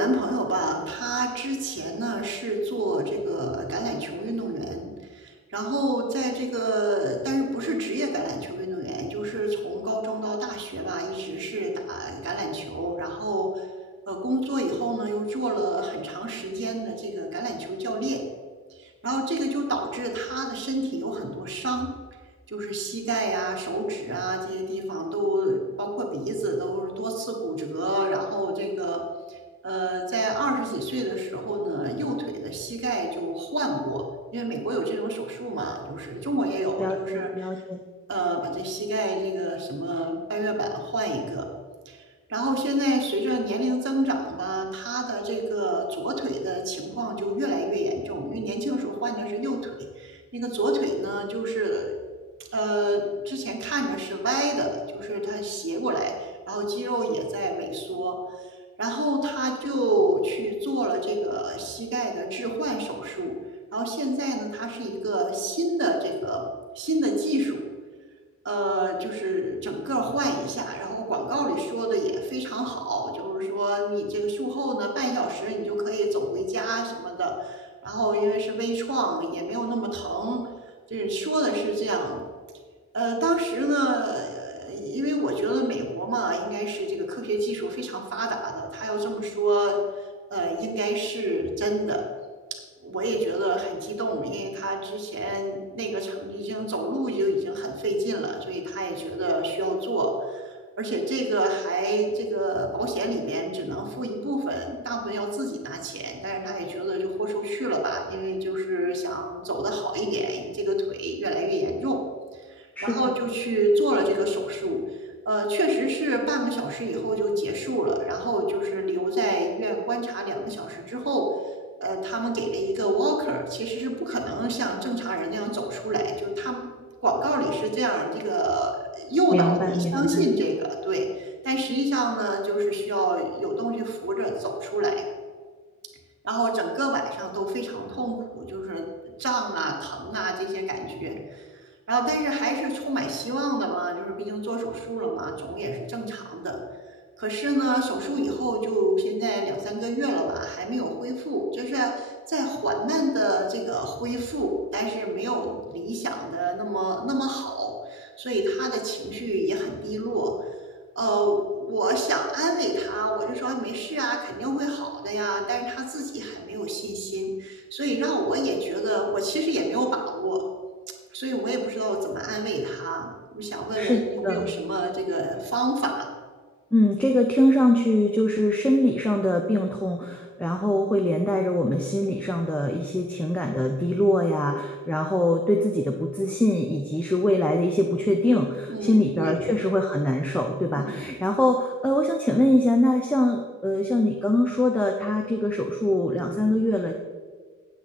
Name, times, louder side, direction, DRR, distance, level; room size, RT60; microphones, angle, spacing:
voice 1, 0.0-13.7 14.1-18.2 19.0-21.9 22.5-29.0 29.3-29.4 29.6-34.0 34.3-37.5 38.1-41.5 41.8-42.0 42.3-52.0 52.5-58.2 58.8-63.4 63.7-66.5 66.7-67.6 68.4-80.5 80.9-82.2 82.9-89.8 90.3-92.0 92.8-100.4 100.8-112.0 112.8-114.8 115.2-121.3 121.8-126.7 127.0-135.1 136.2-141.4 141.9-146.6 147.2-160.4 160.9-170.4 171.1-176.1 188.7-189.4 190.7-191.0, right 1 dB, 60° right, 2 dB, 1.4 m, -27 dB
voice 2, 36.8-37.8 112.8-113.2 129.3-130.2 173.8-174.5 176.7-196.9, left 1 dB, 5° left, 3 dB, 0.5 m, -23 dB
8.8 x 8.5 x 4.2 m, 1.5 s
head